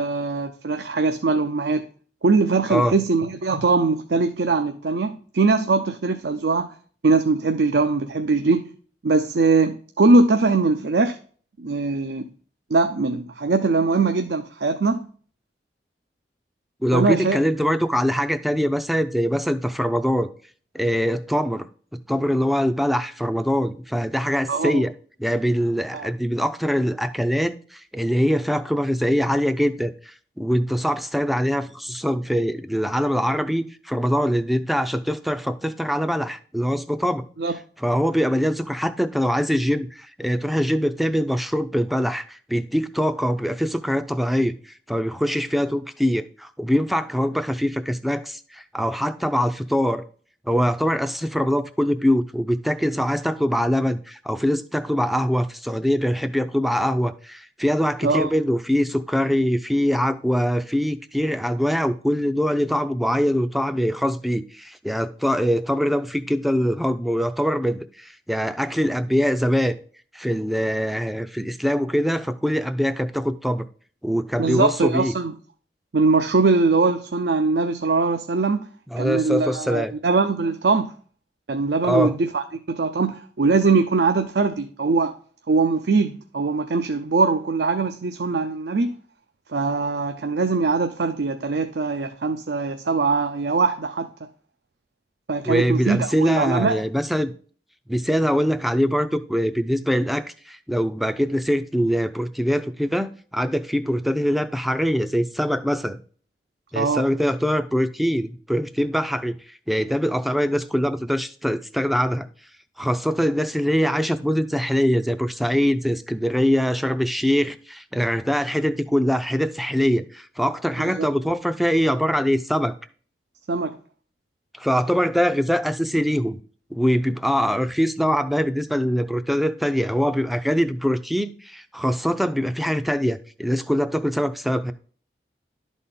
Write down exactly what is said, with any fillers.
فراخ حاجه اسمها الامهات، كل فرخه اه بتحس ان هي ليها طعم مختلف كده عن التانية. في ناس اه بتختلف في اذواقها، في ناس ما بتحبش ده وما بتحبش دي، بس آه، كله اتفق ان الفراخ آه، لا من الحاجات اللي مهمه جدا في حياتنا. ولو وانا جيت شايف اتكلمت برضك على حاجة تانية مثلا زي مثلا انت في رمضان، آه، التمر التمر اللي هو البلح في رمضان، فده حاجة اه أساسية يعني من اه دي من أكتر الأكلات اللي هي فيها قيمة غذائية عالية جدا، وأنت صعب تستغنى عليها خصوصا في العالم العربي في رمضان، لأن أنت عشان تفطر فبتفطر على بلح اللي هو اسمه تمر، بالظبط. فهو بيبقى مليان سكر. حتى أنت لو عايز الجيم، آه، تروح الجيم بتعمل مشروب بالبلح بيديك طاقة وبيبقى فيه سكريات طبيعية، فما بيخشش فيها دهون كتير، وبينفع كوجبة خفيفة كسناكس أو حتى مع الفطار. هو يعتبر أساسي في رمضان في كل البيوت، وبيتاكل سواء عايز تاكله مع لبن أو في ناس بتاكله مع قهوة. في السعودية بيحب ياكلوه مع قهوة. في أنواع كتير اه منه، في سكري، في عجوة، في كتير أنواع، وكل نوع ليه طعم معين وطعم خاص بيه. يعني الط- التمر ده مفيد جدا للهضم، ويعتبر من يعني أكل الأنبياء زمان في ال- في الإسلام وكده، فكل الأنبياء كانت بتاخد تمر وكان بالظبط. بيوصوا بيه اصلا من المشروب اللي هو السنه عن النبي صلى الله عليه وسلم عليه كان ال- الصلاة والسلام. اللبن بالتمر، كان لبن اه ويضيف عليه قطع تمر، ولازم يكون عدد فردي. هو هو مفيد، هو ما كانش اجبار وكل حاجه، بس دي سنه عن النبي، فكان لازم يا عدد فردي، يا ثلاثة يا خمسة يا سبعة يا واحدة حتى، فكانت مفيدة. وبالأمثلة يعني والعلماء مثلا مثال هقول لك عليه برضو بالنسبة للأكل. لو بقى جبنا سيرة البروتينات وكده، عندك في بروتينات اللي هي بحرية زي السمك مثلا. يعني السمك اه ده يعتبر بروتين بروتين بحري، يعني ده من الأطعمة اللي الناس كلها ما تقدرش تست- تستغنى عنها، خاصة الناس اللي هي عايشة في مدن ساحلية زي بورسعيد، زي اسكندرية، شرم الشيخ، الغردقة. الحتت دي كلها حتت ساحلية، فأكتر حاجة أنت بالظبط. بتوفر فيها إيه؟ عبارة عن إيه؟ السمك. السمك. فاعتبر ده غذاء أساسي ليهم، وبيبقى رخيص نوعا ما بالنسبة للبروتينات التانية. هو بيبقى غني بالبروتين، خاصة بيبقى في حاجة تانية الناس كلها بتاكل سمك بسببها.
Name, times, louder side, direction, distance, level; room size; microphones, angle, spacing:
voice 1, 0.0-1.8 2.2-6.7 7.0-8.7 9.0-11.2 11.6-12.2 12.7-15.1 16.9-17.4 24.5-24.8 25.9-26.1 37.4-37.5 58.0-58.3 74.4-75.3 75.9-78.6 79.0-80.9 81.5-85.1 85.5-88.9 89.5-94.1 95.3-96.8 106.7-107.0 120.8-121.1 123.5-123.7, right 3 dB, 75° right, 0.6 m, -21 dB
voice 2, 16.8-20.3 20.7-21.7 22.1-24.9 25.2-37.2 37.8-50.0 50.5-69.8 70.1-73.7 74.0-75.1 78.9-79.9 81.8-82.1 95.5-97.3 97.9-106.0 106.7-109.4 109.7-112.3 112.8-122.7 124.6-126.4 126.7-134.7, equal, ahead, 0.4 m, -23 dB
11.5 x 4.2 x 3.7 m
head